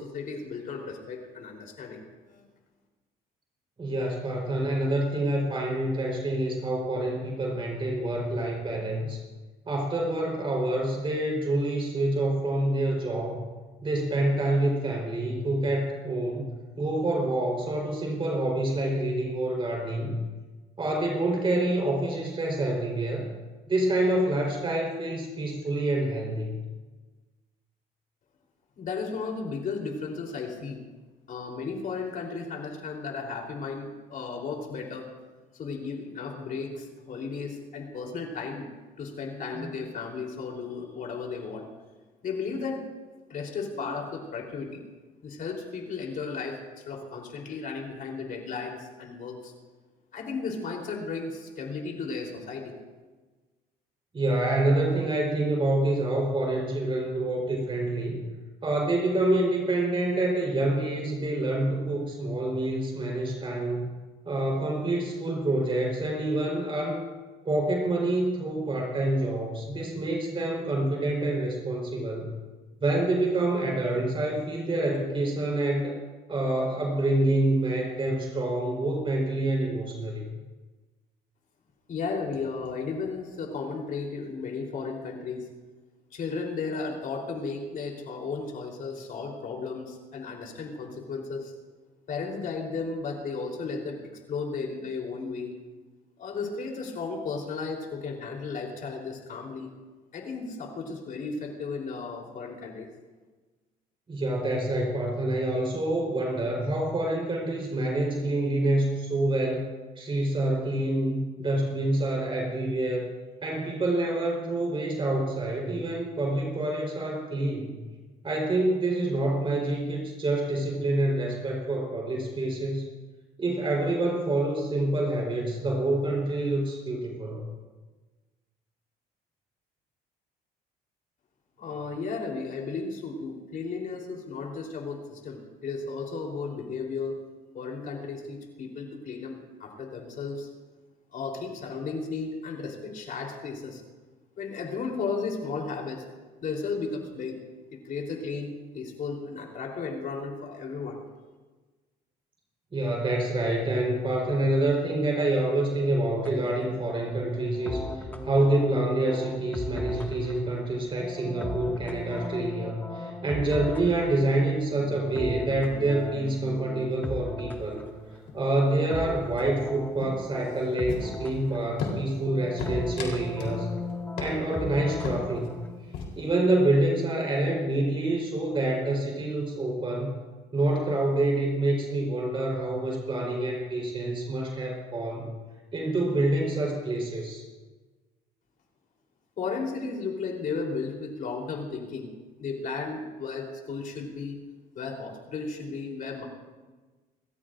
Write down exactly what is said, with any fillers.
Society is built on respect and understanding. Yes, Partha. And another thing I find interesting is how foreign people maintain work-life balance. After work hours, they truly switch off from their job. They spend time with family, cook at home, go for walks, or do simple hobbies like reading or gardening. Or they don't carry office stress everywhere. This kind of lifestyle feels peacefully and healthy. That is one of the biggest differences I see. Uh, many foreign countries understand that a happy mind uh, works better, so they give enough breaks, holidays, and personal time to spend time with their families or do whatever they want. They believe that rest is part of the productivity. This helps people enjoy life instead of constantly running behind the deadlines and works. I think this mindset brings stability to their society. Yeah, another thing I think about is how foreign children grow up differently. Uh, they become independent at a young age. They learn to cook small meals, manage time, uh, complete school projects, and even earn pocket money through part-time jobs. This makes them confident and responsible. When they become adults, I feel their education and uh, upbringing make them strong both mentally and emotionally. Yeah, Ravi, uh, independence is a common trait in many foreign countries. Children there are taught to make their cho- own choices, solve problems, and understand consequences. Parents guide them, but they also let them explore their, in their own way. Uh, this creates a strong personality who can handle life challenges calmly. I think this approach is very effective in uh, foreign countries. Yeah, that's right, Parthan. I also wonder how foreign countries manage cleanliness so well. Streets are clean, dustbins are everywhere, and people never throw waste outside. Even public toilets are clean. I think this is not magic, it's just discipline and respect for public spaces. If everyone follows simple habits, the whole country looks beautiful. Uh, yeah, Ravi, I believe so too. Cleanliness is not just about system; it is also about behavior. Foreign countries teach people to clean up after themselves, uh, keep surroundings neat, and respect shared spaces. When everyone follows these small habits, the result becomes big. It creates a clean, peaceful, and attractive environment for everyone. Yeah, that's right. And Parthan, another thing that I always think about regarding foreign countries is how they plan their cities. Many cities in countries like Singapore, Canada, Australia, and Germany are designed in such a way that they feels comfortable for people. Uh, there are wide footpaths, cycle lanes, clean parks, peaceful residential areas, and organized traffic. Even the buildings are arranged neatly so that the city looks open, not crowded. It makes me wonder how much planning and patience must have gone into building such places. Foreign cities look like they were built with long term thinking. They plan where schools should be, where hospitals should be, where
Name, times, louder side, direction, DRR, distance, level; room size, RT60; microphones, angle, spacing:
voice 1, 0.0-2.0 2.3-2.4 28.8-30.8 31.3-35.1 35.5-38.7 39.0-41.7 42.2-42.8 43.3-44.8 45.2-49.5 50.1-52.8 81.9-85.5 86.1-91.5 92.1-94.0 94.3-95.5 96.2-99.7 100.1-102.9 131.6-137.2 137.5-140.5 141.1-143.8 144.4-146.0 146.4-147.4 147.8-151.0 189.4-192.1 192.4-194.4 194.8-196.3, left 4 dB, 55° left, 0 dB, 3.8 m, -34 dB
voice 2, 3.8-9.2 9.7-13.4 13.8-16.5 16.8-20.2 20.8-23.3 23.7-26.7 39.5-39.7 54.1-58.2 58.6-63.9 64.2-67.0 67.4-72.3 72.8-76.0 76.3-80.3 104.1-113.1 113.4-117.8 118.2-122.8 123.4-127.5 152.7-167.8 168.3-173.7 174.2-175.6 176.2-180.1 180.5-185.3 185.7-187.4, right 1 dB, 30° right, -1 dB, 4.2 m, -27 dB
sound 1, 156.1-175.8, left 1 dB, 10° left, 1.8 m, -37 dB
sound 2, 167.6-168.0 168.3-168.6 168.9-169.7 170.0-171.4 171.8-172.3 172.6-173.6 173.9-174.0 174.2-174.6 175.0-175.5 175.8-176.3, left 5 dB, 85° left, 3.7 m, -35 dB
28.0 x 14.0 x 2.6 m, 1.3 s
cardioid pair, 110°, 17 cm